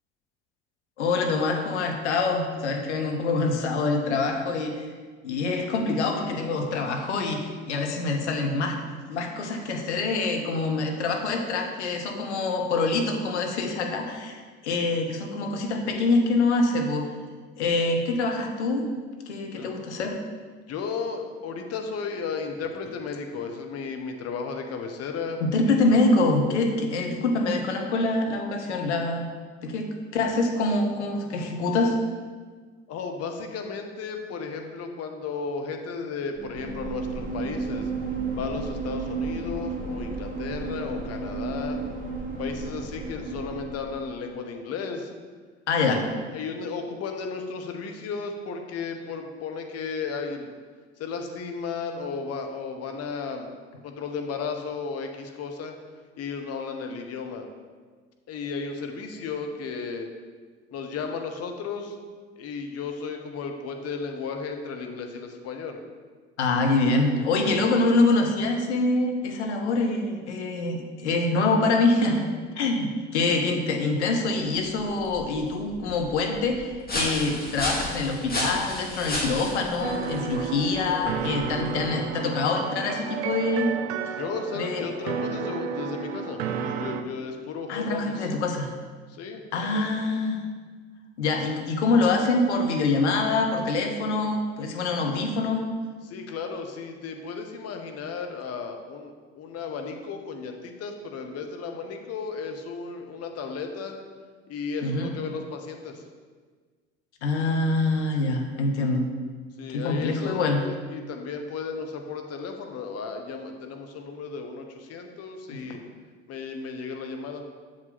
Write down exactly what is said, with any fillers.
Hola Tomás, ¿cómo has estado? Sabes que vengo un poco cansado del trabajo y, y es complicado porque tengo dos trabajos y, y a veces me salen más, más cosas que hacer, eh, como me- trabajo extra, que son como porolitos, como se dice acá, eh, que son como cositas pequeñas que uno hace, po. Eh, ¿en qué trabajas tú? ¿Qué, qué te gusta hacer? Yo ahorita soy ah, intérprete médico, ese es mi, mi trabajo de cabecera. Intérprete médico. ¿Qué, qué- eh, discúlpame, desconozco la, la vocación. La, ¿de qué, qué haces? ¿Cómo, cómo que ejecutas? Oh, básicamente, por ejemplo, cuando gente de, por ejemplo, nuestros países va a los Estados Unidos o Inglaterra o Canadá, países así que solamente hablan la lengua de inglés, Ah, ya. eh, ellos ne- ocupan de nuestros servicios porque por, pone que hay, se lastiman o, va, o van a control de embarazo o X cosa y ellos no hablan el idioma. Y hay un servicio que nos llama a nosotros y yo soy como el puente de lenguaje entre el inglés y el español. Ah, qué bien. Oye, qué loco, no, no conocía ese, esa labor, eh, eh, es nuevo para mí. Qué, qué inte- intenso. Y, y eso, y tú como puente, eh, ¿trabajas en el hospital, dentro del quirófano, en cirugía? Eh, ¿te, han- te han- te ha tocado entrar a ese tipo de, Yo, sabes, yo de... trabajo desde, desde mi casa. Yo, yo, yo es puro Ah, home trabajas desde office. tu casa. Sí. Ah, ya. ¿Y, y cómo lo hacen? ¿Por videollamada, por teléfono? ¿Se pone un audífono? Sí, claro, sí, te puedes imaginar ah, un, un abanico con llantitas, pero en vez del abanico es un- una tableta y eso es lo Ujú. que ven los pacientes. Ah, ya, entiendo. Sí, Qué hay complejo eso igual. y, y también pueden usar por el teléfono. ah, llama- tenemos un número de uno ochocientos y me, me llega la llamada.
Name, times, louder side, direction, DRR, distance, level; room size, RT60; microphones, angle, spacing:
voice 1, 1.0-4.9 5.2-8.8 9.1-17.0 17.6-18.9 19.3-20.2 25.5-29.3 29.6-31.9 45.7-46.0 66.4-72.3 72.6-83.7 84.5-84.8 87.7-88.7 89.5-90.5 91.2-95.6 104.8-105.1 107.2-109.1 109.7-110.6 115.5-115.6, left 3 dB, 80° left, 3 dB, 0.9 m, -25 dB
voice 2, 20.7-25.8 32.9-37.9 38.4-41.8 42.4-45.1 45.8-46.0 46.3-50.6 51.0-53.5 53.8-55.7 56.2-57.4 58.3-60.1 60.7-62.0 62.4-65.8 84.2-88.3 89.1-89.8 96.0-104.0 104.5-106.1 109.6-115.8 116.3-117.5, left 5 dB, 45° left, 4 dB, 1.0 m, -34 dB
sound 1, 36.3-44.2, right 3 dB, 25° right, 1.8 m, -33 dB
sound 2, 74.4-81.9, left 1 dB, 25° left, 2.1 m, -34 dB
sound 3, 79.8-87.0, right 7 dB, 70° right, 0.6 m, -32 dB
7.1 x 4.9 x 4.0 m, 1.5 s
hypercardioid pair, 65°, 34 cm